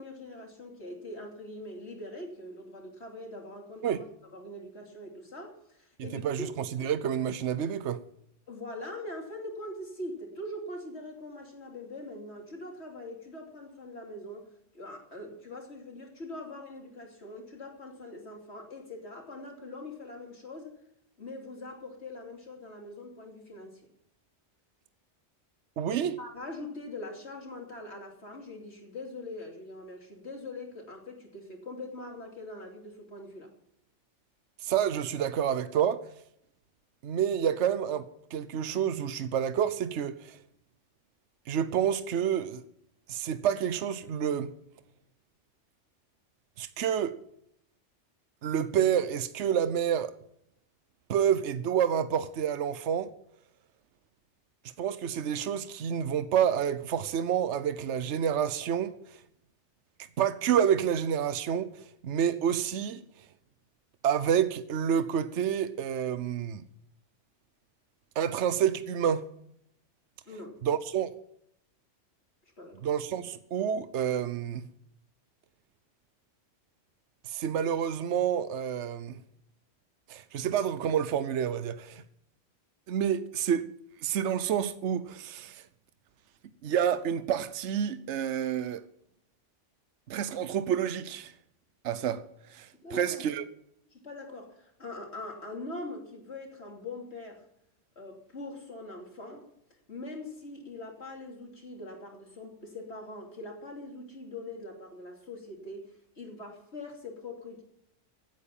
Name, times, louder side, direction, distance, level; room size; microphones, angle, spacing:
voice 1, 0.0-4.0 4.3-6.5 8.5-14.5 14.7-20.8 21.2-23.8 26.2-33.5 70.3-70.5 72.6-72.9 92.7-93.2 93.9-97.4 98.0-99.5 99.9-107.6, left 2 dB, 60° left, 3.2 m, -42 dB
voice 2, 6.2-8.0 25.8-26.2 34.6-36.0 37.0-38.1 38.3-40.4 41.5-42.6 43.1-44.5 46.6-47.2 48.4-50.1 51.1-53.1 54.8-59.2 60.2-63.0 64.0-66.6 68.2-69.3 70.6-71.1 72.8-74.7 77.2-79.2 80.1-82.0 82.9-83.6 84.0-85.6 86.6-88.8 90.1-91.3 91.8-92.2 92.5-93.4, right 9 dB, 75° right, 1.1 m, -28 dB
16.0 x 8.7 x 7.3 m
omnidirectional pair, 1.2 m